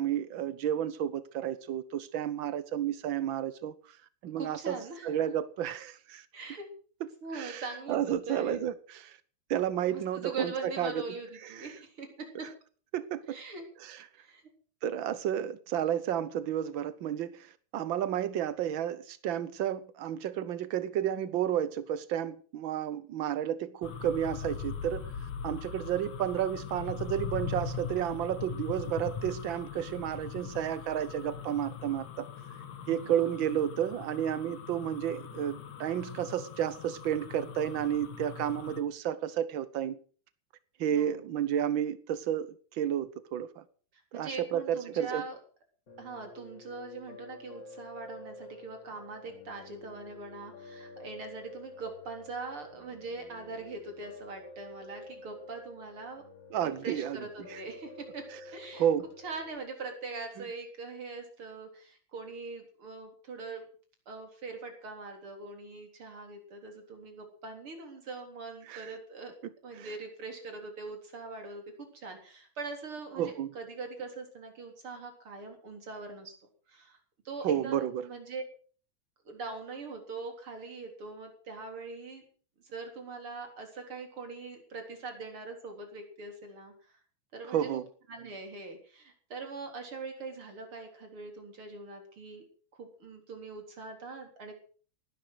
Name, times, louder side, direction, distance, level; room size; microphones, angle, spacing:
voice 1, 0.0-3.7 4.2-4.8 5.0-6.2 7.0-7.6 7.9-9.2 9.5-11.0 11.4-11.7 12.9-13.4 13.8-14.0 14.8-25.1 25.4-32.3 32.9-40.0 40.8-43.6 44.1-45.2 56.5-57.2 57.5-57.6 58.7-59.1 68.7-68.9 69.4-69.9 73.1-73.5 77.4-78.0 87.5-87.8, right 10 dB, 80° right, 1.1 m, -32 dB
voice 2, 4.4-5.1 6.3-6.7 7.2-8.6 9.9-12.1 12.4-12.5 13.3-13.6 14.2-14.4 33.0-33.3 40.9-41.2 44.1-45.4 46.0-56.2 56.5-58.2 58.5-58.8 59.2-63.6 64.1-69.3 69.6-76.3 76.7-77.0 77.2-78.4 79.3-82.2 82.7-86.7 87.3-87.7 88.1-92.4 92.7-94.6, right 3 dB, 45° right, 4.4 m, -42 dB
sound 1, 23.8-38.8, left 7 dB, 75° left, 3.2 m, -41 dB
Piano, 45.9-59.6, left 3 dB, 35° left, 3.4 m, -50 dB
18.0 x 11.0 x 6.3 m
omnidirectional pair, 3.4 m